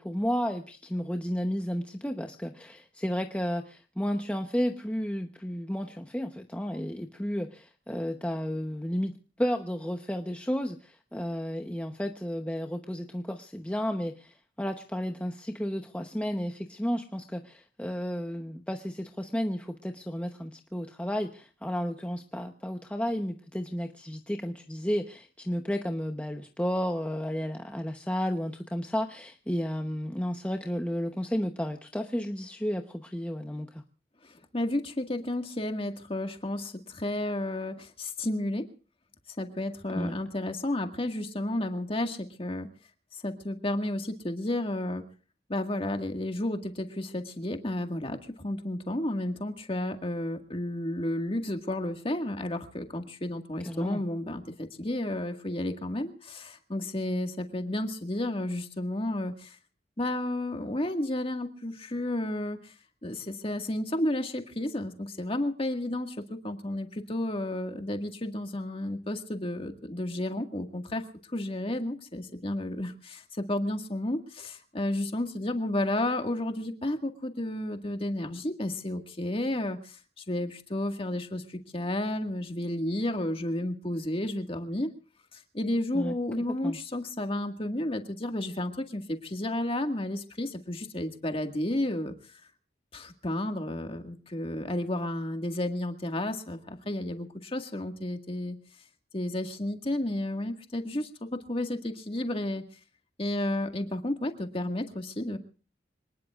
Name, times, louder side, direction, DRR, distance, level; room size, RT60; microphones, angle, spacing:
voice 1, 0.0-33.8 39.9-40.1 53.7-54.0 85.9-86.1 86.6-86.8, equal, 5° left, 4 dB, 0.9 m, -32 dB
voice 2, 34.2-38.7 39.4-42.7 43.1-45.0 45.5-59.6 60.0-62.7 63.0-84.9 85.3-92.1 92.9-98.6 99.1-102.6 103.2-105.4, left 1 dB, 30° left, 5 dB, 1.9 m, -32 dB
26.0 x 19.5 x 2.5 m, 0.38 s
head